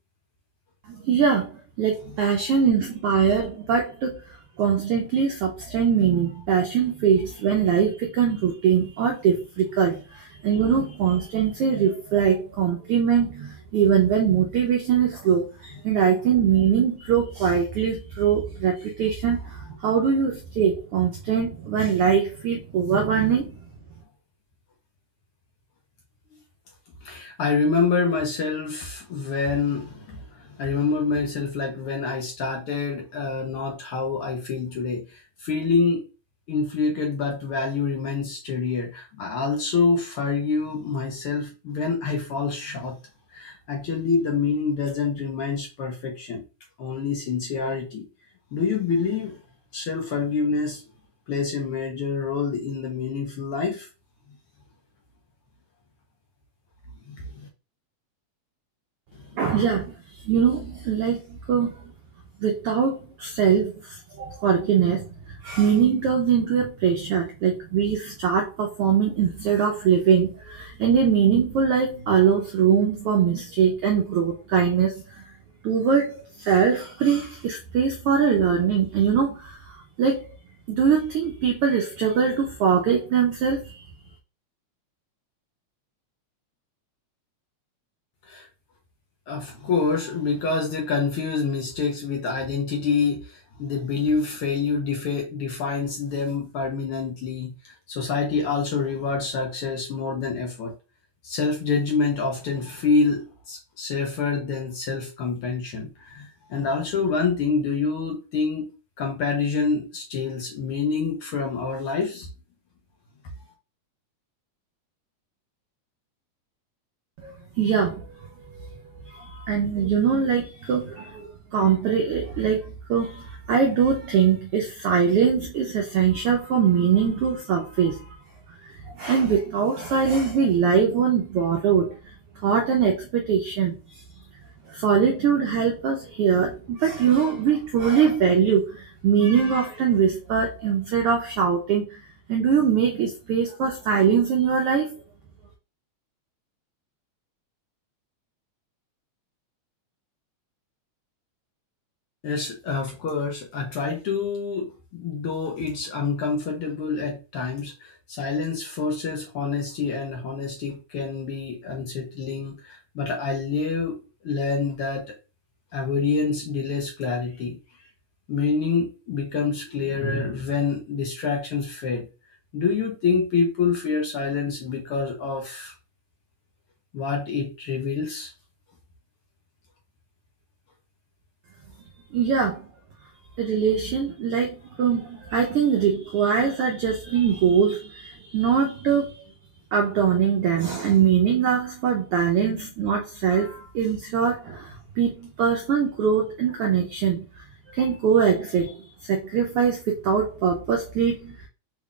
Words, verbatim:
Yeah, like passion inspired but constantly substance meaning. Passion fades when life becomes routine or difficult. And you know, constancy reflect, complement even when motivation is low. And I think meaning grow quietly through repetition. How do you stay constant when life feels overwhelming? I remember myself when I remember myself like when I started, uh, not how I feel today. Feeling inflated, but value remains steadier. I also forgive myself when I fall short. Actually, the meaning doesn't remain perfection, only sincerity. Do you believe self forgiveness plays a major role in the meaningful life? Yeah, you know, like uh, without self forgiveness, meaning turns into a pressure. Like we start performing instead of living, and a meaningful life allows room for mistake and growth. Kindness toward self creates space for a learning. And you know, like, do you think people struggle to forget themselves? Of course, because they confuse mistakes with identity, they believe failure defi- defines them permanently. Society also rewards success more than effort. Self judgment often feels safer than self compassion. And also, one thing, do you think comparison steals meaning from our lives? Yeah, and you know, like. Uh, compre- like uh, I do think is silence is essential for meaning to surface, and without silence we live on borrowed thought and expectation. Solitude help us here, but you know we truly value meaning often whisper instead of shouting. And do you make space for silence in your life? Yes, of course. I try to, though it's uncomfortable at times. Silence forces honesty, and honesty can be unsettling. But I live learn that avoidance delays clarity. Meaning becomes clearer when distractions fade. Do you think people fear silence because of what it reveals? Yeah, relation like um, I think requires adjusting goals, not uh, abandoning them, and meaning asks for balance, not self. Ensure pe- personal growth and connection can coexist. Sacrifice without purpose lead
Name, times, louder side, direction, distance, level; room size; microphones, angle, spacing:
voice 1, 0.9-23.5 59.4-59.9 60.2-61.8 62.4-65.0 65.4-75.2 75.6-80.2 80.7-83.8 117.2-118.0 119.1-128.0 128.6-132.0 132.4-133.7 134.7-142.0 142.3-144.9 182.1-182.6 183.4-189.2 189.7-197.2 197.7-198.8 199.0-201.4, right 7 dB, 75° right, 1.3 m, -22 dB
voice 2, 27.0-36.0 36.5-43.0 43.3-46.4 46.8-48.1 48.5-49.4 49.7-50.8 51.3-53.9 57.1-57.5 59.1-59.4 88.3-88.5 89.3-100.7 101.2-108.7 109.0-112.3 152.2-164.0 164.2-165.1 165.7-167.6 168.3-172.1 172.5-175.7 176.9-178.3, left 5 dB, 70° left, 1.3 m, -26 dB
6.1 x 2.4 x 3.7 m
omnidirectional pair, 3.4 m